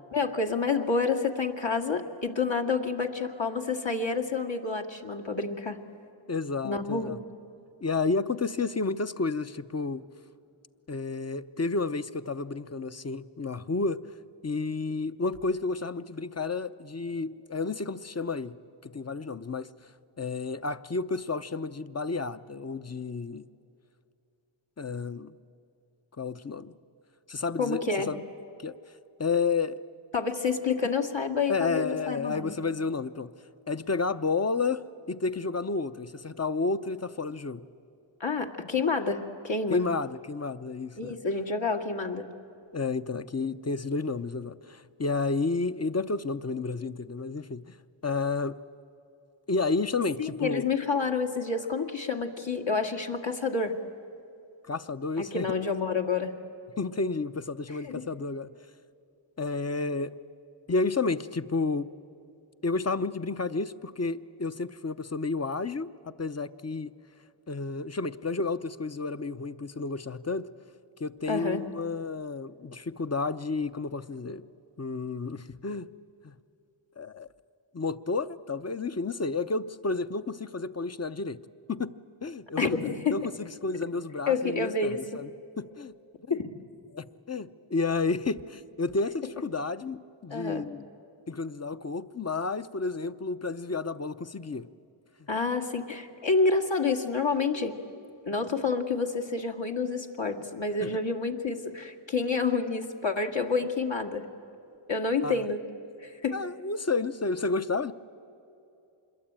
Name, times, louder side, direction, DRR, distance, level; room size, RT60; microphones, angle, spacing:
voice 1, 0.1-5.8 6.6-7.2 27.6-28.1 30.1-32.6 38.2-39.8 41.0-42.2 50.2-53.8 55.2-56.3 57.8-58.0 71.3-71.6 82.6-83.2 84.3-85.0 86.3-86.5 90.3-90.7 95.3-97.7 98.3-104.3 104.9-105.6 106.0-106.4, left 4 dB, 65° left, 3 dB, 2.2 m, -28 dB
voice 2, 6.3-7.2 7.8-10.0 10.9-14.0 14.4-18.5 18.8-19.7 20.2-23.5 24.8-25.3 26.2-26.7 27.3-28.2 28.6-28.8 29.2-29.8 31.5-33.3 33.7-37.7 39.7-41.2 42.7-47.7 48.0-48.6 49.5-50.6 54.7-55.5 56.8-58.5 59.4-60.1 60.7-61.9 62.6-66.9 67.5-70.5 71.0-74.5 74.8-75.9 76.2-76.3 77.0-77.3 77.7-81.4 81.7-81.9 82.2-82.7 83.1-85.3 85.6-85.9 86.3-86.4 86.9-90.8 91.3-94.7 100.8-100.9 105.2-105.4 106.3-107.9, left 3 dB, 30° left, 13 dB, 0.8 m, -31 dB
26.5 x 22.0 x 8.9 m, 2.7 s
wide cardioid pair, 45°, 49 cm